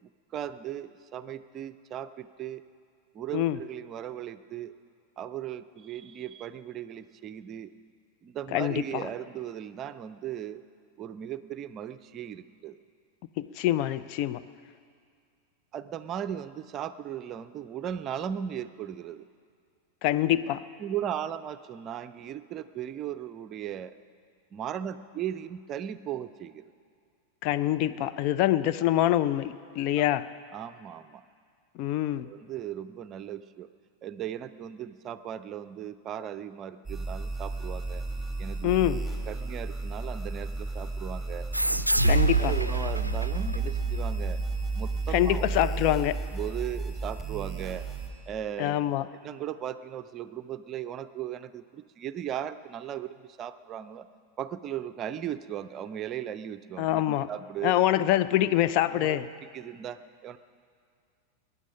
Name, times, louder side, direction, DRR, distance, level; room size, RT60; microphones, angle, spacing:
voice 1, 0.0-2.6 3.1-4.7 5.2-7.7 8.2-10.6 11.0-12.8 15.7-19.3 20.8-24.0 24.5-26.7 30.0-30.1 30.5-31.2 32.2-33.7 34.0-38.0 38.4-38.7 39.3-41.5 42.0-44.4 44.8-45.4 46.3-47.9 48.3-48.8 49.2-54.1 54.4-57.8 58.9-59.2 59.5-60.4, right 10 dB, 30° right, 13 dB, 0.5 m, -37 dB
voice 2, 8.5-9.0 13.4-14.4 20.0-20.6 27.4-30.2 31.8-32.3 38.6-39.0 42.1-42.5 45.1-46.2 48.6-49.1 56.8-57.3 57.6-59.3, left 13 dB, 45° left, 13 dB, 0.4 m, -25 dB
sound 1, 36.8-48.1, right 3 dB, ahead, 3.0 m, -32 dB
sound 2, 41.5-44.7, right 1 dB, 85° right, 0.4 m, -27 dB
21.0 x 11.0 x 5.5 m, 2.3 s
figure-of-eight pair, 90°, 0 cm